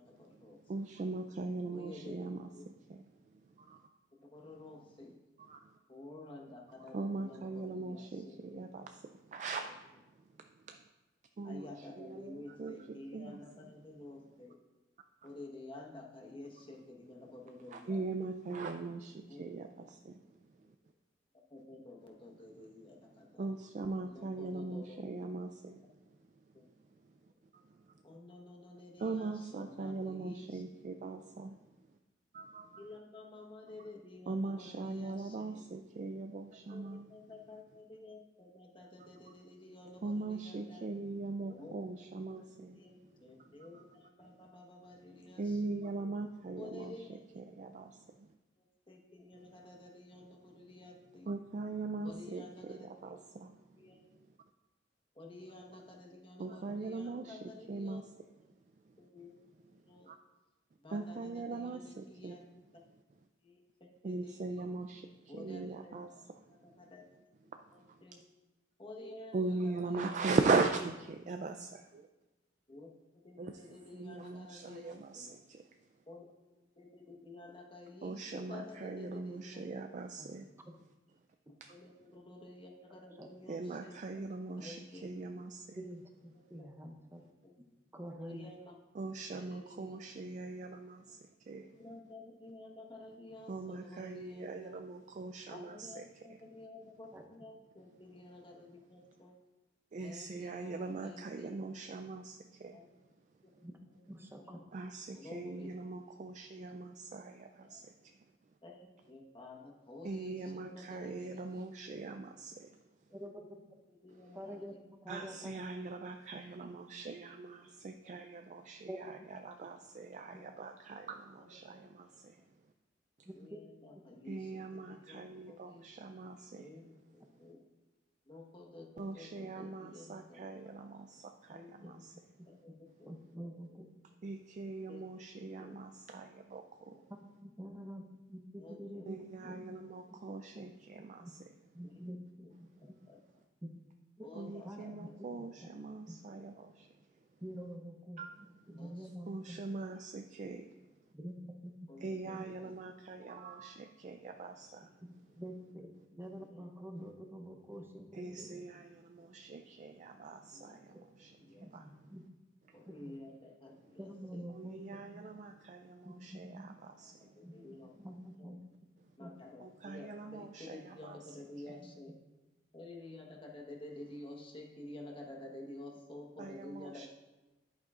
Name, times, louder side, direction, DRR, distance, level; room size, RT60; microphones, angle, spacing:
voice 1, 0.0-0.6 1.7-2.6 4.1-5.2 5.9-8.6 11.4-14.6 15.2-18.0 19.3-19.5 21.5-23.5 24.1-25.3 26.5-26.6 28.0-30.6 31.1-31.4 32.7-35.6 36.7-40.8 41.4-42.9 43.2-45.8 46.6-47.4 47.9-48.0 48.6-51.3 52.0-53.3 53.7-54.0 55.1-58.0 59.0-59.4 59.7-60.1 60.8-62.4 62.7-62.8 63.4-64.7 65.3-66.0 66.5-67.0 67.7-68.2 68.8-70.2 72.7-75.3 76.1-76.3 76.6-79.6 81.7-84.0 84.6-85.1 86.3-86.7 87.2-87.5 88.2-88.7 89.3-90.0 90.5-90.6 91.6-94.8 95.5-99.4 100.0-101.8 102.7-102.9 103.9-104.6 105.1-106.0 106.6-106.8 107.6-107.8 108.6-111.6 113.9-114.8 115.3-115.4 116.4-116.7 117.7-118.1 120.4-120.5 121.4-121.9 122.4-122.5 123.3-125.8 126.5-127.6 128.3-130.5 131.5-132.0 132.4-133.8 134.8-135.8 136.9-137.0 138.6-139.1 139.8-140.0 141.8-142.0 142.4-142.5 142.8-143.4 144.2-145.2 148.8-149.1 151.9-152.7 155.8-156.7 160.3-161.0 161.3-161.7 162.7-164.4 167.2-167.9 168.4-168.5 169.2-172.1 172.7-177.1, left 2 dB, 25° left, 0 dB, 1.2 m, -52 dB
voice 2, 0.7-2.4 2.9-3.0 3.6-3.8 5.5-5.6 6.9-8.3 8.5-8.8 9.1-9.7 10.7-10.8 11.4-11.7 12.0-12.7 13.1-13.3 17.7-20.2 23.4-25.8 27.5-27.6 29.0-31.6 32.3-32.8 34.3-37.1 40.0-42.8 43.7-43.8 45.4-46.9 47.4-48.3 51.3-52.4 52.8-53.6 56.4-57.4 57.7-58.0 60.1-60.2 60.9-62.4 64.0-66.1 67.9-68.0 69.3-72.1 73.4-73.5 73.9-75.6 78.0-80.4 81.6-81.7 83.5-85.8 89.0-91.2 91.5-91.7 93.5-96.0 99.9-102.8 104.7-108.1 110.0-112.7 115.1-122.4 124.3-126.7 129.0-132.1 134.2-137.0 139.1-141.3 144.4-146.9 148.2-148.3 149.3-150.7 152.0-154.9 158.1-161.9 164.5-167.3 169.6-171.2 176.4-177.1, right 3 dB, 40° right, 6 dB, 0.3 m, -40 dB
voice 3, 85.8-87.2 87.9-88.5 97.1-97.2 103.6-103.7 104.1-104.6 113.1-113.8 114.3-115.5 118.9-119.3 120.3-120.4 123.3-123.6 132.7-132.8 133.0-133.9 137.1-139.8 140.1-140.2 140.6-140.7 141.2-141.3 141.7-142.9 143.6-143.8 144.2-144.3 144.6-145.0 145.4-145.5 146.1-146.2 147.4-149.6 151.1-151.7 152.2-152.5 155.0-158.6 160.9-161.0 161.6-162.2 164.0-165.3 166.0-166.8 167.4-168.6 169.2-169.3, equal, 10° right, 3 dB, 0.8 m, -47 dB
10.5 x 8.6 x 2.5 m, 1.1 s
head